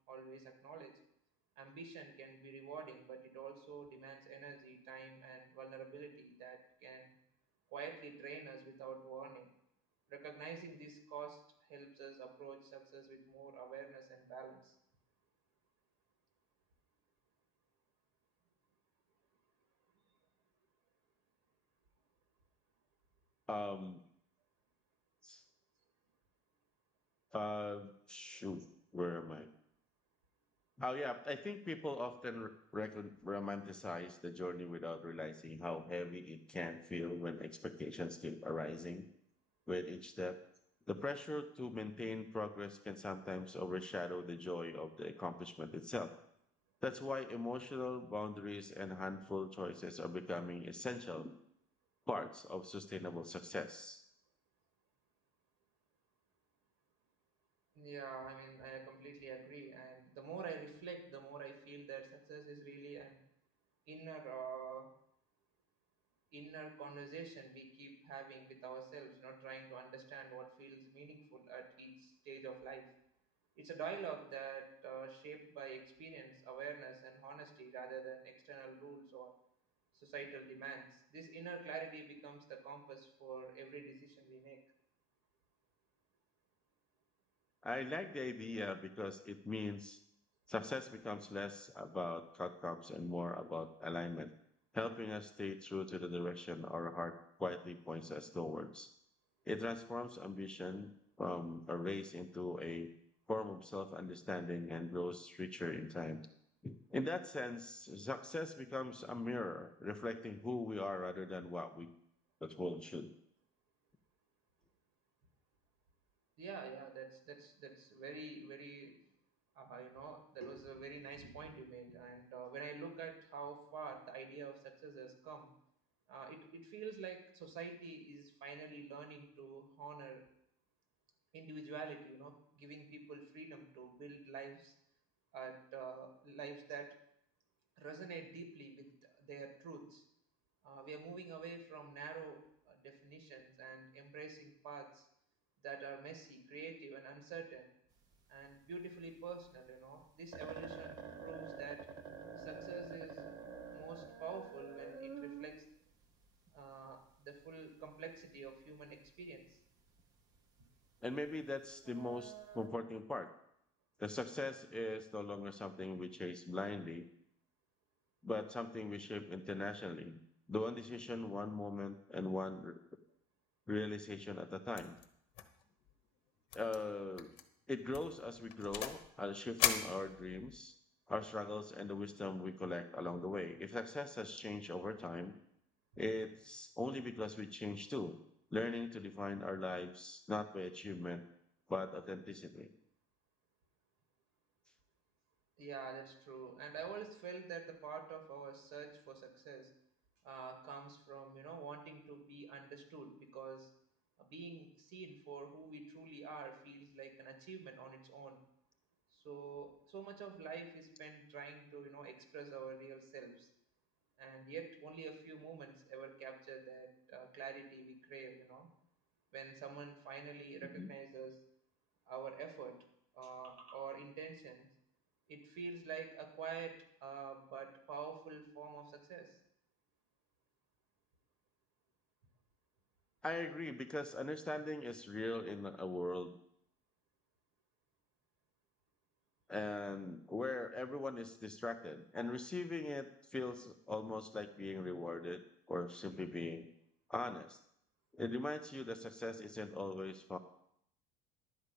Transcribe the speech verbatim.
always acknowledge. Ambition can be rewarding, but it also demands energy, time, and vulnerability that can quietly drain us without warning. Recognizing this cost helps us approach success with more awareness and balance. Um, uh, Shoot, where am I? Oh yeah, I think people often rec- romanticize the journey without realizing how heavy it can feel when expectations keep arising with each step. The pressure to maintain progress can sometimes overshadow the joy of the accomplishment itself. That's why emotional boundaries and handful choices are becoming essential parts of sustainable success. Yeah, I mean, I completely agree. And the more I reflect, the more I feel that success is really an inner uh, inner conversation we keep having with ourselves, you know, trying to understand what feels meaningful at each stage of life. It's a dialogue that uh, shaped by experience, awareness, and honesty rather than external rules or societal demands. This inner clarity becomes the compass for every decision we make. I like the idea because it means success becomes less about outcomes and more about alignment, helping us stay true to the direction our heart quietly points us towards. It transforms ambition from a race into a form of self-understanding and grows richer in time. In that sense, success becomes a mirror reflecting who we are rather than what we the world should. Yeah, yeah, that's that's that's very very uh, you know, that was a very nice point you made. And uh, when I look at how far the idea of success has come, uh, it, it feels like society is finally learning to honor individuality, you know, giving people freedom to build lives at uh, lives that resonate deeply with their truths. Uh, we are moving away from narrow uh, definitions and embracing paths that are messy, creative, and uncertain, and beautifully personal. You know, this evolution proves that success is most powerful when it reflects uh, the full complexity of human experience. And maybe that's the most comforting part. The success is no longer something we chase blindly, but something we shape internationally. The one decision, one moment, and one re- realization at a time. Uh, it grows as we grow, uh, shifting our dreams, our struggles, and the wisdom we collect along the way. If success has changed over time, it's only because we change too, learning to define our lives not by achievement, but authenticity. Yeah, that's true. And I always felt that the part of our search for success uh, comes from, you know, wanting to be understood, because uh, being seen for who we truly are feels like an achievement on its own. So, so much of life is spent trying to, you know, express our real selves, and yet only a few moments ever capture that uh, clarity we crave, you know. When someone finally Mhm. recognizes our effort uh, or intentions, it feels like a quiet uh, but powerful form of success. I agree because understanding is real in a world and where everyone is distracted and receiving it feels almost like being rewarded or simply being honest. It reminds you that success isn't always found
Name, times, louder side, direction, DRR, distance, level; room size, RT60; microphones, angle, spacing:
voice 1, 0.1-1.0 1.6-7.2 7.7-9.5 10.1-14.7 57.7-63.2 63.9-65.0 66.3-72.9 73.6-79.3 79.9-84.6 116.4-119.0 119.6-125.5 126.1-130.2 131.3-134.7 135.3-137.0 137.8-140.0 140.6-145.1 145.6-147.7 148.3-151.9 152.4-153.3 153.7-155.6 156.5-159.6 195.6-199.7 200.2-203.7 204.2-208.4 209.1-213.5 214.2-218.7 219.3-221.4 222.1-222.8 223.1-224.7 225.3-229.4, right 6 dB, 70° right, 6 dB, 2.0 m, -49 dB
voice 2, 23.5-24.0 25.2-25.4 27.3-28.6 28.9-29.5 30.8-39.1 39.7-40.4 40.9-46.2 46.8-51.3 52.1-54.0 87.6-90.0 90.5-94.3 94.7-97.1 97.4-98.9 99.5-100.9 101.2-102.9 103.3-106.2 106.6-111.9 112.4-113.1 161.0-163.3 164.0-167.1 168.2-170.2 170.5-172.8 173.7-175.0 176.5-177.3 177.7-180.7 181.1-185.3 186.0-188.2 188.5-191.2 191.7-192.7 220.7-220.9 233.2-236.3 239.5-245.4 245.7-246.7 247.1-247.6 248.1-250.4, left 2 dB, 5° left, 6 dB, 0.4 m, -41 dB
Chair Squeak, 148.0-148.8 149.0-149.1 149.6-149.7 150.0-150.1 150.3-156.6 157.8-157.9 158.2-158.4 158.8-159.1 159.5-159.6 160.0-160.4 160.9-162.7, right 6 dB, 30° right, 0.9 m, -49 dB
sound 1, 174.8-175.1 175.3-175.6 175.9-176.0 176.5-176.8 177.2-177.4 177.9-179.1 179.6-180.6, left 10 dB, 45° left, 1.0 m, -37 dB
11.0 x 5.1 x 8.3 m, 0.71 s
cardioid pair, 180°, 13 cm